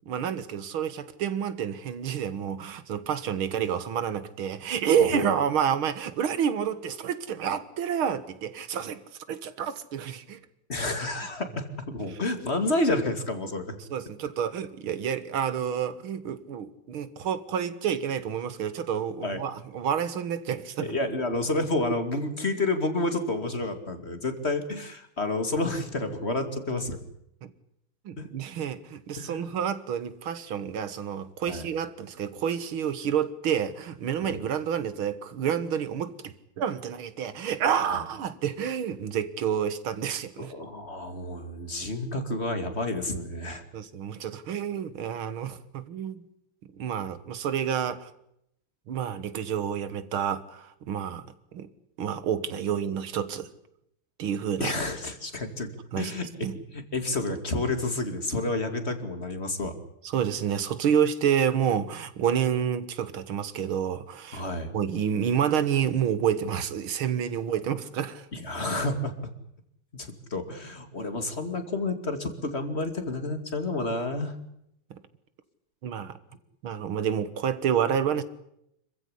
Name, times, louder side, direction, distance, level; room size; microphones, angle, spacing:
voice 1, 0.1-9.0 9.3-10.4 13.9-20.9 27.4-27.5 28.1-40.5 43.7-46.2 46.8-48.1 48.9-51.3 51.5-51.7 52.0-53.5 54.2-54.7 55.9-56.1 56.4-56.6 60.1-64.4 64.7-68.3 75.8-76.2 76.6-78.2, right 8 dB, 85° right, 2.3 m, -29 dB
voice 2, 10.7-13.8 19.2-19.4 20.8-27.0 28.2-28.3 29.2-29.4 31.4-31.7 34.2-34.4 37.8-38.0 40.4-43.6 54.6-55.7 56.0-56.5 56.7-59.7 64.3-64.7 67.3-67.6 68.3-69.1 69.9-74.4, left 2 dB, 30° left, 2.7 m, -30 dB
26.0 x 15.5 x 9.9 m
omnidirectional pair, 2.2 m